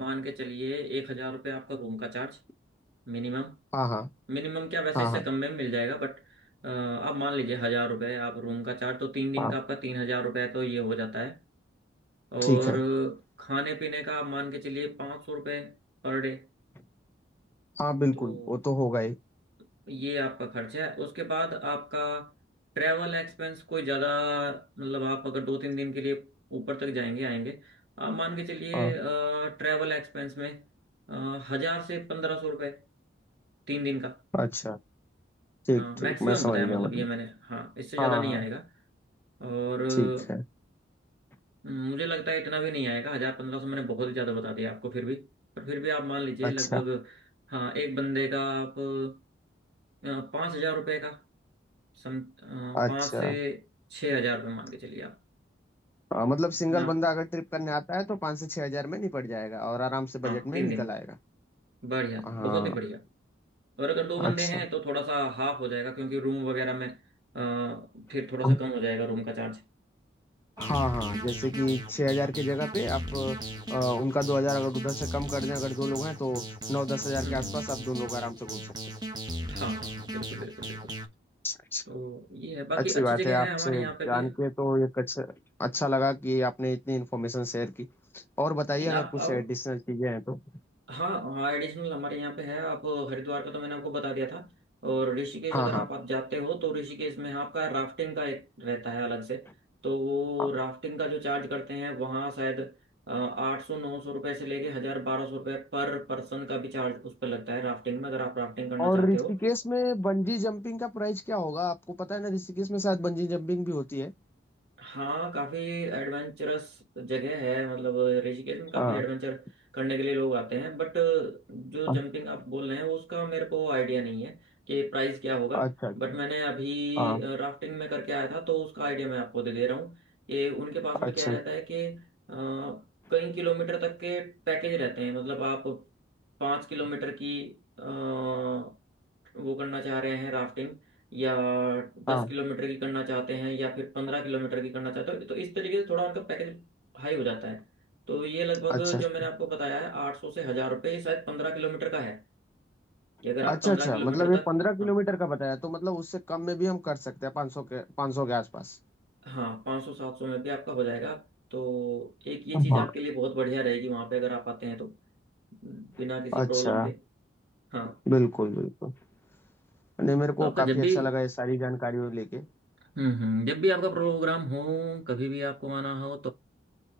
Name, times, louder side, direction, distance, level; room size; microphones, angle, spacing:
voice 1, 0.0-2.4 3.1-3.6 4.3-6.2 6.6-11.4 12.3-15.8 16.0-16.5 18.2-18.5 19.9-22.3 22.8-27.7 28.0-30.6 31.1-32.8 33.7-34.2 35.8-38.7 39.4-40.3 41.6-45.3 45.6-47.0 47.5-49.2 50.0-51.2 52.0-53.6 53.9-55.2 56.7-56.9 60.2-60.9 61.8-63.0 63.8-67.0 67.3-69.6 77.2-77.5 79.5-80.9 81.9-84.3 88.8-89.5 90.9-94.5 94.8-99.5 99.8-102.8 103.1-109.3 114.8-119.4 119.7-124.4 124.7-125.7 126.0-130.0 130.3-132.8 133.1-135.8 136.4-138.8 139.3-140.8 141.1-146.7 146.9-147.6 148.1-152.2 153.2-154.4 154.8-154.9 159.3-161.2 161.5-165.0 165.6-167.0 167.7-168.0 170.4-171.1 173.0-176.3, right 2 dB, 60° right, 1.8 m, -31 dB
voice 2, 3.7-4.1 4.9-5.2 9.4-9.5 12.4-12.8 17.8-19.2 28.7-28.9 34.3-34.8 35.6-37.0 38.0-38.4 40.0-40.4 46.4-46.8 52.7-53.4 56.1-61.1 62.3-62.7 64.2-64.5 68.4-68.6 70.6-73.4 73.7-78.6 81.4-81.8 82.8-85.3 85.6-87.9 88.1-90.4 95.5-95.9 100.4-100.5 108.8-114.1 118.8-119.0 121.9-122.0 125.5-125.9 127.0-127.2 131.0-131.4 142.1-142.3 148.7-149.0 153.5-158.8 162.5-162.9 166.3-166.9 168.1-168.9 170.0-172.5, left 1 dB, 10° left, 0.5 m, -29 dB
sound 1, 70.6-81.1, right 1 dB, 20° right, 1.1 m, -37 dB
5.6 x 3.7 x 4.7 m
head